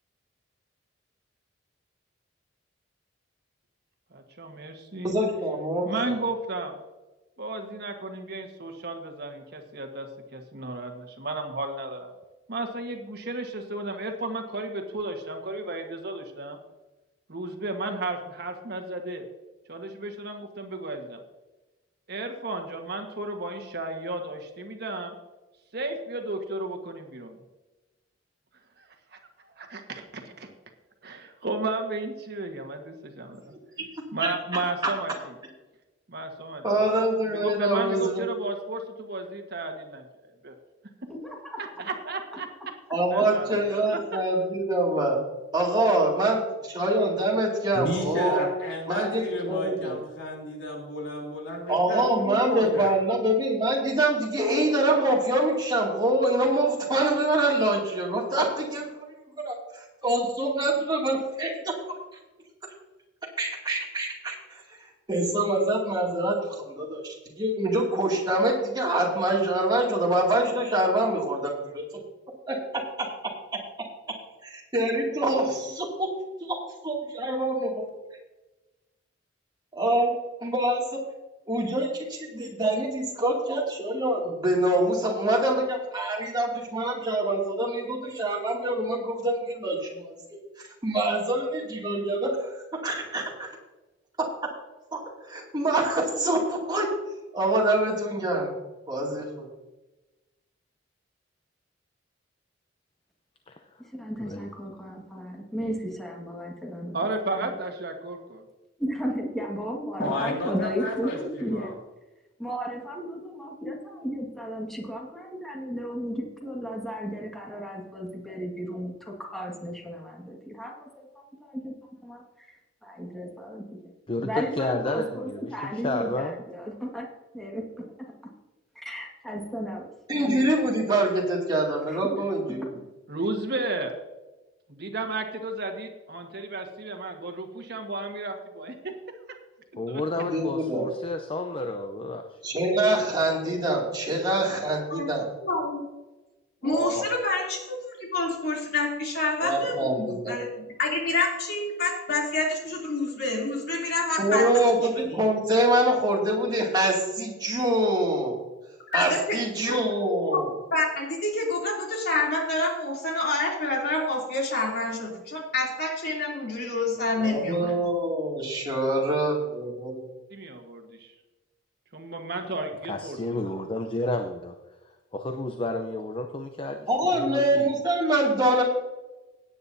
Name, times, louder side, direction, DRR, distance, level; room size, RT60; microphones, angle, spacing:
voice 1, 4.1-5.2 5.8-6.7 7.4-12.1 12.5-16.6 17.3-19.2 19.7-21.2 22.1-25.1 25.7-27.4 29.1-29.2 29.6-30.5 31.0-33.5 34.1-35.3 36.1-36.6 37.3-40.0 40.4-40.5 41.8-42.5 43.1-44.2 106.9-108.4 133.1-133.9 134.7-138.9 139.9-140.0 170.3-171.1 171.9-173.5, right 2 dB, 60° right, 4 dB, 1.5 m, -33 dB
voice 2, 5.0-5.9 33.8-33.9 34.2-34.3 34.8-34.9 36.6-38.2 42.9-45.2 45.5-48.4 48.9-49.2 49.5-50.0 51.7-58.9 59.4-59.5 60.0-61.9 63.4-64.6 65.1-71.5 72.5-72.6 74.4-76.1 76.4-76.6 76.8-77.7 79.7-80.1 80.4-81.0 81.5-90.1 90.8-92.3 92.8-93.5 94.9-95.0 95.3-96.9 97.3-98.5 98.9-99.5 130.1-132.7 140.2-140.9 142.4-145.3 146.6-147.0 149.4-150.4 154.2-158.4 158.9-160.5 167.2-170.1 176.9-178.6, right 1 dB, 25° right, -2 dB, 2.5 m, -25 dB
voice 3, 41.1-41.6 103.8-107.0 107.3-107.5 108.8-111.7 112.4-121.7 122.0-123.8 124.2-127.1 127.3-127.8 128.8-130.5 131.9-132.2, equal, ahead, -1 dB, 1.8 m, -34 dB
voice 4, 47.7-52.9 110.0-111.7, left 1 dB, 85° left, 0 dB, 3.4 m, -32 dB
voice 5, 124.1-126.4 139.8-142.4 172.9-174.5 175.1-177.7, left 2 dB, 30° left, 6 dB, 0.7 m, -31 dB
voice 6, 145.4-145.8 146.6-154.5 154.9-155.2 158.9-159.4 159.7-167.7, left 2 dB, 55° left, -1 dB, 3.1 m, -28 dB
17.0 x 9.8 x 2.7 m, 1.1 s
head